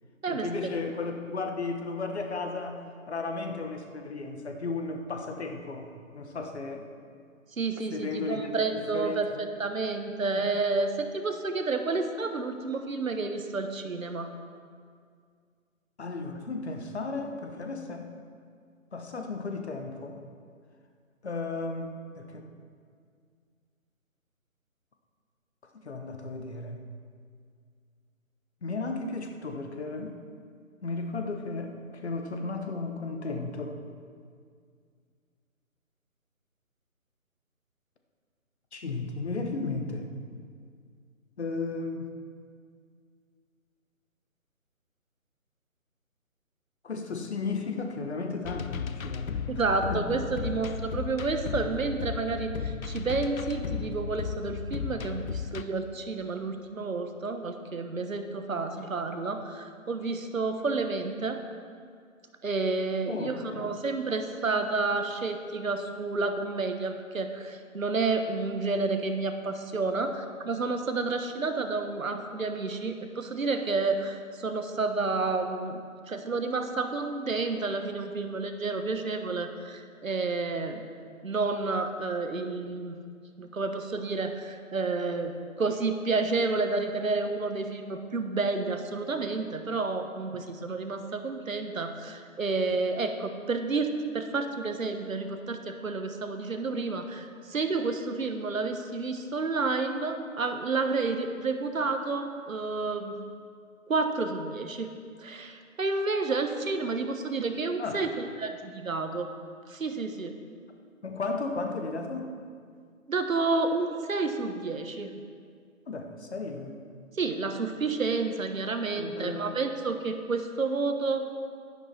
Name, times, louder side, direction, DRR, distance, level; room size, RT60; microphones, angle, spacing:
voice 1, 0.3-6.9 7.9-9.4 16.0-18.1 18.9-20.2 21.2-22.5 25.7-26.8 28.6-30.2 30.8-31.8 32.0-33.8 38.7-40.1 41.4-42.1 46.8-49.3 49.9-50.2 63.1-63.7 107.8-108.0 111.0-112.4 115.9-116.8 119.0-119.5, left 3 dB, 50° left, 5 dB, 1.3 m, -34 dB
voice 2, 7.6-14.3 49.5-61.4 62.4-75.8 76.1-80.9 81.2-83.0 83.4-85.3 85.6-103.2 103.9-104.9 105.2-109.3 109.7-110.3 113.1-115.1 117.2-121.3, right 3 dB, 70° right, 7 dB, 1.2 m, -30 dB
sound 1, 48.4-55.6, left 6 dB, 80° left, 0.7 m, -35 dB
11.0 x 10.5 x 4.3 m, 2.1 s
figure-of-eight pair, 150°, 41 cm